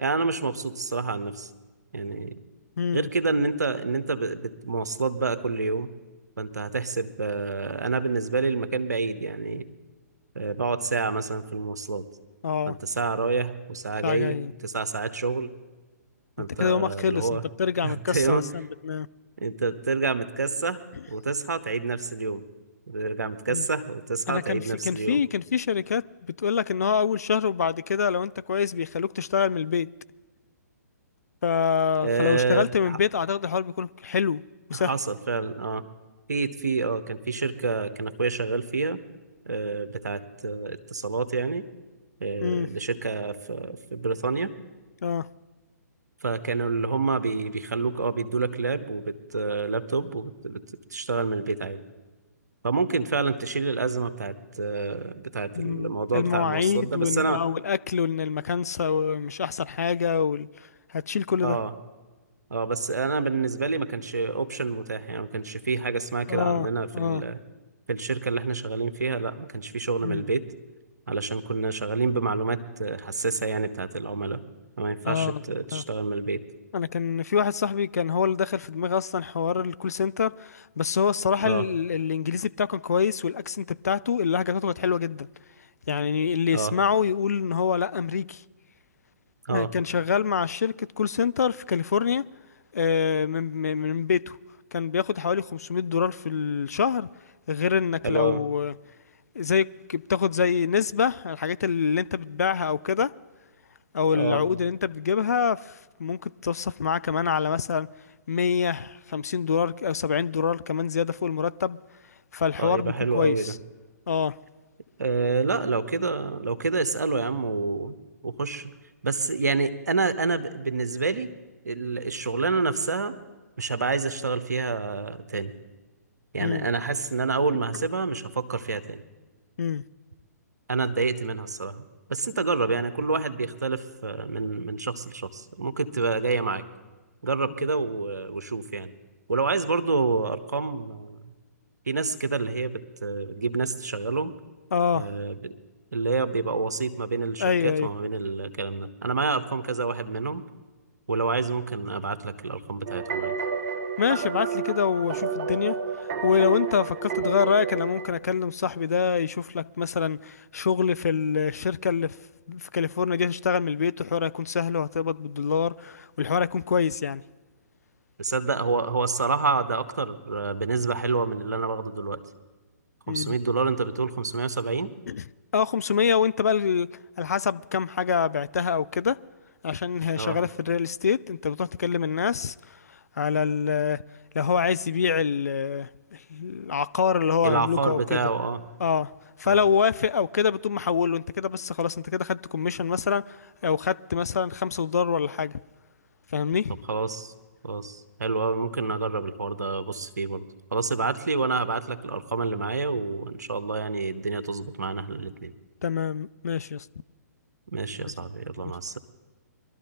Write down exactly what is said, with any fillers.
يعني انا مش مبسوط الصراحه عن نفسي يعني. غير كده ان انت ان انت ب- بت- مواصلات بقى كل يوم، فانت هتحسب. آه، انا بالنسبه لي المكان بعيد يعني. آه، بقعد ساعه مثلا في المواصلات، اه. فانت ساعه رايح وساعه ساعة جاي، جاي. تسع ساعات شغل. انت فانت كده يومك اللي خلص، انت هو بترجع انت متكسر يوم اصلا بتنام. انت بترجع متكسح وتصحى تعيد نفس اليوم، ترجع مم. متكسح انا وتصحى كان تعيد في نفس كان في اليوم. كان في شركات بتقول لك ان هو اول شهر وبعد كده لو انت كويس بيخلوك تشتغل من البيت. ف... فلو اشتغلت من البيت أه اعتقد الحوار بيكون حلو وسهل. حصل فعلا. اه في في اه كان في شركة كان اخويا شغال فيها، آه بتاعت آه، اتصالات يعني. آه امم. لشركة في في بريطانيا. اه. فكانوا اللي هم بي بيخلوك اه بيدولك لاب وبت آه، لابتوب وبتشتغل من البيت عادي. فممكن فعلا تشيل الأزمة بتاعت آه، بتاعت مم. الموضوع بتاع المواصلات ده. المواعيد بس وإن... آه، أنا والاكل وان المكان سو... مش احسن حاجه وال... هتشيل كل ده. اه اه بس انا بالنسبه لي ما كانش اوبشن متاح يعني. ما كانش في حاجه اسمها كده اه. عندنا في اه. ال في الشركه اللي احنا شغالين فيها. لا، ما كانش في شغل من مم. البيت، علشان كنا شغالين بمعلومات حساسه يعني بتاعت العملاء، فما ينفعش اه. ت- اه. تشتغل من البيت. انا كان في واحد صاحبي كان هو اللي دخل في دماغي اصلا حوار الكول سنتر. بس هو الصراحه ال... اه الانجليزي بتاعه كان كويس والاكسنت بتاعته اللهجه بتاعته كانت حلوه جدا. يعني اللي اه يسمعه يقول ان هو لا امريكي. يعني كان اه شغال مع شركه كول سنتر في كاليفورنيا. آه، من من من بيته. كان بياخد حوالي خمسمائة دولار في الشهر. غير انك حلو قوي. لو زي بتاخد زي نسبة على الحاجات اللي انت بتبيعها او كده، او العقود اه اللي انت بتجيبها. ف- ممكن تصرف معاه كمان على مثلا مية وخمسين دولار او سبعين دولار كمان زيادة فوق المرتب. اه فالحوار يبقى بيكون حلو قوي كويس. ده. اه. آه لا، لو كده لو كده اسأله يا عم و- وخش. بس يعني انا انا ب- بالنسبة لي ال- الشغلانة نفسها مش هبقى عايز اشتغل فيها تاني. يعني امم. انا حاسس ان انا اول ما هسيبها مش هفكر فيها تاني. امم. انا اتضايقت منها الصراحة. بس انت جرب يعني، كل واحد بيختلف آه، من من شخص لشخص. ممكن تبقى جاية معاك. جرب كده و- وشوف يعني. ولو عايز برضو ارقام، في ناس كده اللي هي بت- بتجيب ناس تشغلهم. اه. آه، بت- اللي هي بيبقى وسيط ما بين ايوه، الشركات ايوه. وما بين الكلام ده. انا معايا ارقام كذا واحد منهم، ولو عايز ممكن ابعت لك الارقام بتاعتهم عادي. ماشي، ابعت لي كده واشوف الدنيا. ولو انت فكرت تغير رأيك انا ممكن اكلم صاحبي ده يشوف لك مثلا شغل في الشركة اللي في في كاليفورنيا دي، تشتغل من البيت والحوار هيكون سهل وهتقبض بالدولار والحوار هيكون كويس يعني. تصدق هو هو الصراحة ده اكتر آه، بنسبة حلوة من اللي انا باخده دلوقتي. مم. خمسمائة دولار، انت بتقول خمسمائة وسبعين؟ اه، خمسمية. وانت بقى ال- على حسب كام حاجة بعتها او كده. عشان هي شغالة في اه الريال استيت، انت بتروح تكلم الناس على ال لو هو عايز يبيع ال- العقار اللي هو يملكه العقار او بتاعه. كده. اه اه. فلو اه وافق او كده بتقوم محوله انت كده بس خلاص، انت كده خدت كوميشن مثلا. او خدت مثلا خمسة دولار ولا حاجة. فاهمني؟ طب خلاص خلاص، حلو أوي. ممكن نجرب الحوار ده، بص فيه برضه. خلاص ابعت لي وانا هبعت لك الارقام اللي معايا، وان شاء الله يعني الدنيا تظبط معانا احنا الاتنين. تمام، ماشي يا اسطى. ماشي يا صاحبي، يلا مع السلامة.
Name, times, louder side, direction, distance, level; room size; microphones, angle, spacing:
voice 1, 0.0-1.5 1.9-2.3 2.9-5.9 6.4-9.7 10.3-12.0 12.7-15.5 16.4-17.4 17.8-18.4 19.4-20.8 21.1-22.4 22.9-25.2 32.0-33.0 34.7-35.8 36.3-39.0 39.5-41.6 42.2-44.5 46.2-50.6 50.9-51.8 52.6-57.4 61.4-61.7 62.5-67.4 67.9-70.4 71.1-74.4 74.8-76.4 81.4-81.6 86.5-86.7 89.5-89.7 98.0-98.4 104.1-104.4 112.6-113.5 115.0-118.0 118.2-118.7 119.0-121.3 121.6-123.2 123.6-125.5 126.3-129.0 130.7-136.6 137.2-138.9 139.3-141.2 141.9-144.3 144.9-145.5 145.9-150.4 151.1-153.3 168.2-172.2 173.1-174.9 180.2-180.4 187.4-188.6 189.5-189.6 196.9-197.3 197.6-200.4 200.7-205.5 207.7-209.0, right 4 dB, 70° right, 0.9 m, -28 dB
voice 2, 2.8-3.1 12.4-12.8 14.0-14.5 16.6-19.1 23.5-23.6 24.3-29.9 31.4-34.4 34.7-34.9 42.4-42.7 45.0-45.3 55.6-60.5 60.9-61.6 66.3-66.7 66.9-67.2 70.0-70.2 75.0-75.4 75.7-75.8 76.7-85.3 85.9-88.4 89.5-92.2 92.7-94.4 94.7-97.1 97.5-98.7 99.4-103.1 103.9-105.7 106.0-107.9 108.3-111.8 112.3-113.6 114.1-114.4 126.4-126.7 129.6-129.8 144.7-145.1 147.4-147.9 154.0-162.2 162.5-167.2 173.1-173.3 175.1-175.2 175.5-176.9 177.2-179.2 179.6-182.5 183.2-184.0 184.3-188.2 188.8-189.1 189.4-193.4 193.6-195.6 196.3-196.8 205.8-206.9, left 7 dB, 65° left, 0.3 m, -25 dB
sound 1, 152.9-158.1, right 6 dB, 40° right, 1.2 m, -30 dB
22.0 x 12.0 x 3.8 m
figure-of-eight pair, 125°, 9 cm